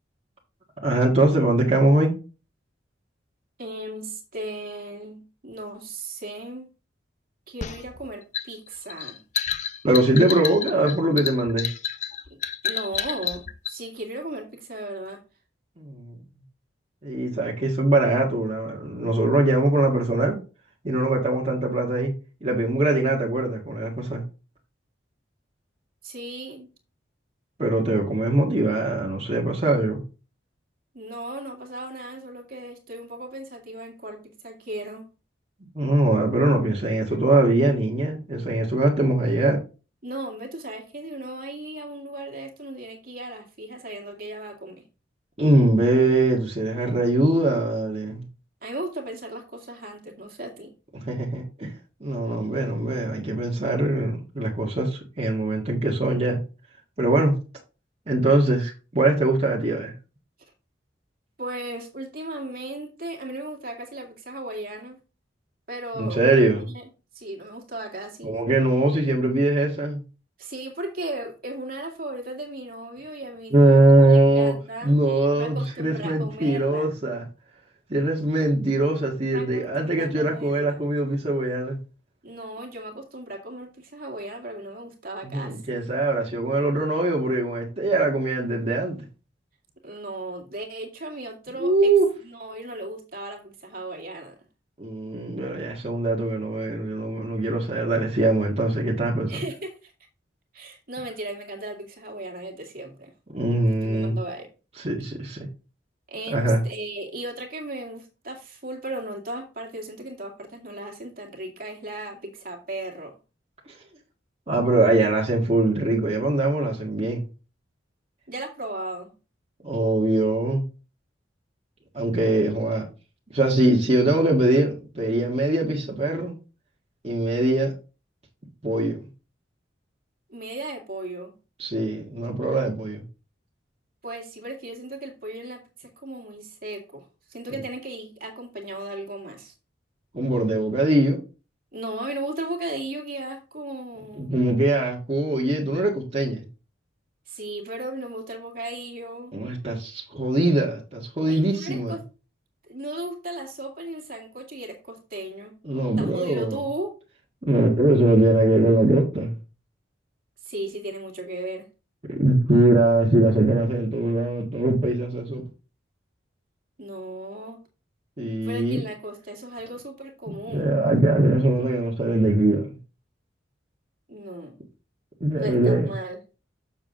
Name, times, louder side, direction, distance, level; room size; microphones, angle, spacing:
voice 1, 0.8-2.1 9.8-11.7 15.8-16.1 17.0-20.4 20.8-22.1 22.4-24.2 27.6-30.0 35.7-39.6 45.4-48.3 50.9-51.7 52.0-56.4 57.0-57.3 58.1-59.9 66.0-66.7 68.2-70.0 73.5-74.5 74.8-77.2 77.9-81.8 85.2-89.0 91.6-92.1 94.8-99.4 103.3-104.2 104.8-105.5 106.3-106.6 113.7-113.8 114.5-117.2 119.6-120.6 121.9-122.9 123.3-126.3 127.0-127.7 128.6-129.0 131.6-133.0 137.5-137.6 140.1-141.2 144.2-146.4 149.3-151.9 155.6-156.6 157.4-159.4 162.2-165.4 168.2-168.8 170.5-172.7 175.2-175.9, right 2 dB, 35° right, 1.6 m, -22 dB
voice 2, 3.6-6.7 7.5-9.2 12.3-15.2 26.0-26.7 30.9-35.1 40.0-44.8 48.6-50.7 61.4-65.0 65.7-66.2 66.5-66.8 67.1-68.4 70.4-75.0 75.3-77.0 79.3-80.8 82.2-85.8 89.8-91.9 92.2-94.4 99.3-99.9 100.5-103.1 103.8-104.5 106.1-113.2 118.3-119.1 130.3-131.4 134.0-139.5 141.7-144.4 147.3-149.4 151.3-152.1 152.7-155.6 156.0-157.0 160.4-161.7 166.8-167.6 168.4-170.7 174.1-174.6 175.4-176.2, right 1 dB, 55° right, 2.1 m, -36 dB
sound 1, 7.6-13.8, left 8 dB, 40° left, 0.6 m, -30 dB
7.1 x 7.0 x 3.8 m
head